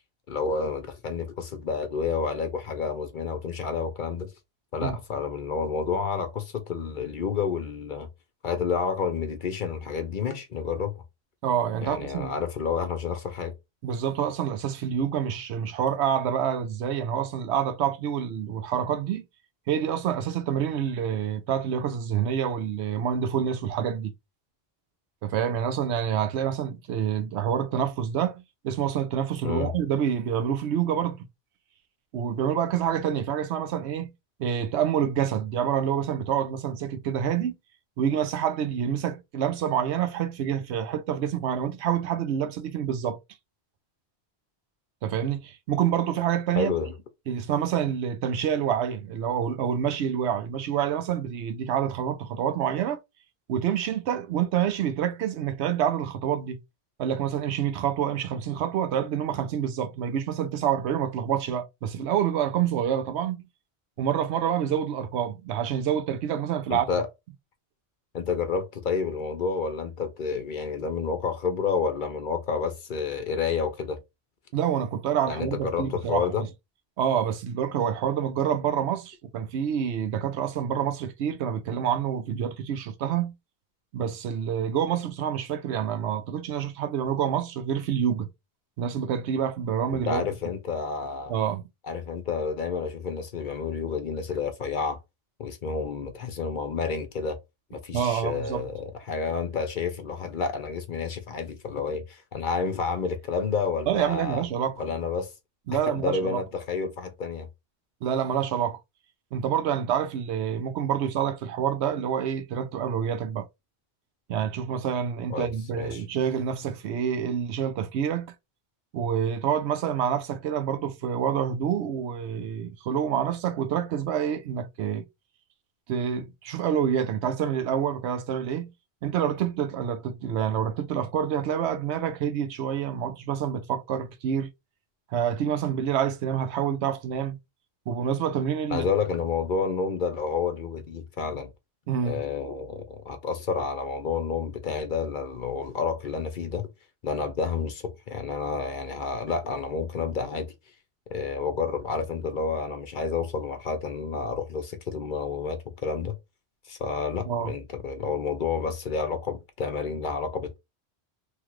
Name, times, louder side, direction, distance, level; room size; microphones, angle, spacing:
voice 1, 0.3-4.3 4.7-8.1 8.4-10.9 11.8-13.5 29.4-29.7 46.6-46.9 66.7-67.1 68.1-74.0 75.3-76.4 89.9-91.3 91.9-95.0 95.4-97.4 97.7-104.4 104.8-105.3 105.9-107.5 115.3-116.0 138.7-141.5 142.0-146.7 147.0-150.5 151.1-156.2 156.7-160.6, left 5 dB, 55° left, 0.7 m, -30 dB
voice 2, 11.4-12.3 13.8-19.2 19.7-24.1 25.2-31.3 32.1-34.1 34.4-37.5 38.0-43.2 45.0-46.7 47.3-53.0 53.5-56.6 57.0-63.4 64.0-66.9 74.5-76.3 77.0-83.3 83.9-88.3 88.8-90.2 91.3-91.6 97.9-98.7 103.9-104.8 105.7-106.4 108.0-108.8 109.3-113.5 114.3-118.3 118.9-125.0 125.9-128.7 129.0-134.5 135.1-137.4 137.9-138.9 141.9-142.2 157.3-157.5, right 9 dB, 90° right, 0.9 m, -27 dB
3.2 x 2.3 x 3.0 m
omnidirectional pair, 1.1 m